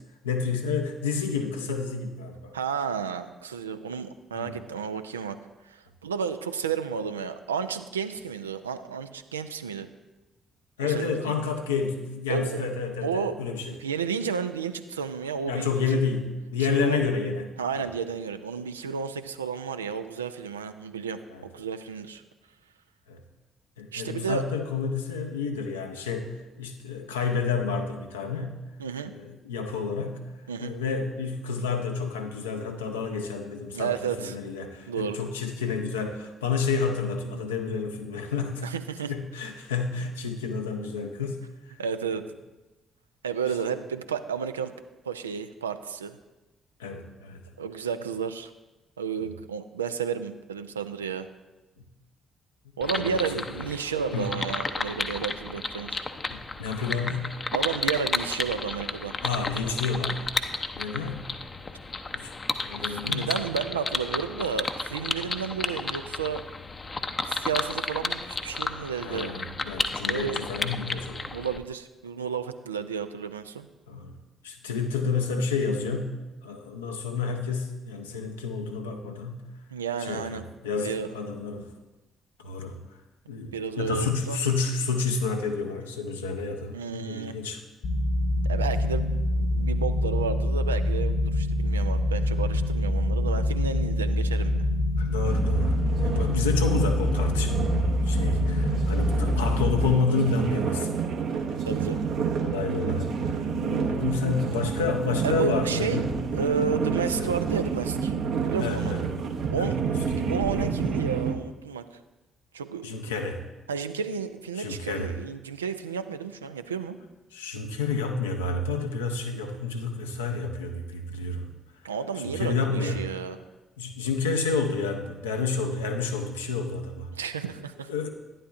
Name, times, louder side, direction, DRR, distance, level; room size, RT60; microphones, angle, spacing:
voice 1, 0.2-2.5 4.3-4.6 10.8-13.7 15.5-17.5 17.8-17.9 21.3-21.4 23.1-23.2 23.8-26.3 26.6-28.6 29.0-30.2 30.6-38.6 39.1-41.8 43.7-43.8 46.8-47.4 53.0-53.2 54.1-54.3 56.3-57.3 59.2-60.3 60.7-61.3 62.1-62.3 62.6-63.3 69.0-71.3 73.9-74.1 74.4-76.1 76.4-79.4 80.0-81.7 82.4-82.8 83.3-87.6 95.0-101.0 101.4-101.6 102.4-106.1 106.3-106.7 107.2-107.3 108.6-109.0 109.6-109.7 110.1-110.8 112.8-113.4 114.6-115.1 117.3-121.5 122.2-123.0 123.8-127.1 127.9-128.1, left 4 dB, 80° left, 4 dB, 0.7 m, -30 dB
voice 2, 2.5-5.4 5.6-9.9 10.8-11.3 12.3-12.6 13.0-13.4 13.8-16.0 16.6-17.0 17.6-22.2 23.9-24.4 28.8-29.1 30.5-30.8 33.7-34.4 34.9-35.2 38.6-39.1 41.8-42.2 43.2-44.7 45.0-46.2 47.6-48.5 49.0-51.3 52.8-56.0 57.5-59.2 62.8-66.4 67.2-69.3 70.1-70.4 71.3-73.7 79.7-80.4 80.8-81.1 83.5-84.4 86.7-87.3 88.4-89.1 89.4-94.6 101.6-102.0 105.2-106.0 106.3-108.1 108.4-108.9 109.5-109.8 110.3-111.8 112.5-112.9 113.7-117.0 121.8-123.4 127.1-127.9, right 6 dB, 80° right, 10 dB, 0.3 m, -32 dB
sound 1, 52.8-71.6, left 3 dB, 30° left, 0.6 m, -32 dB
sound 2, 87.8-99.9, left 1 dB, 60° left, 1.1 m, -25 dB
sound 3, 95.2-111.4, right 6 dB, 60° right, 0.8 m, -29 dB
11.0 x 10.0 x 2.5 m, 1.1 s
figure-of-eight pair, 40°, 0 cm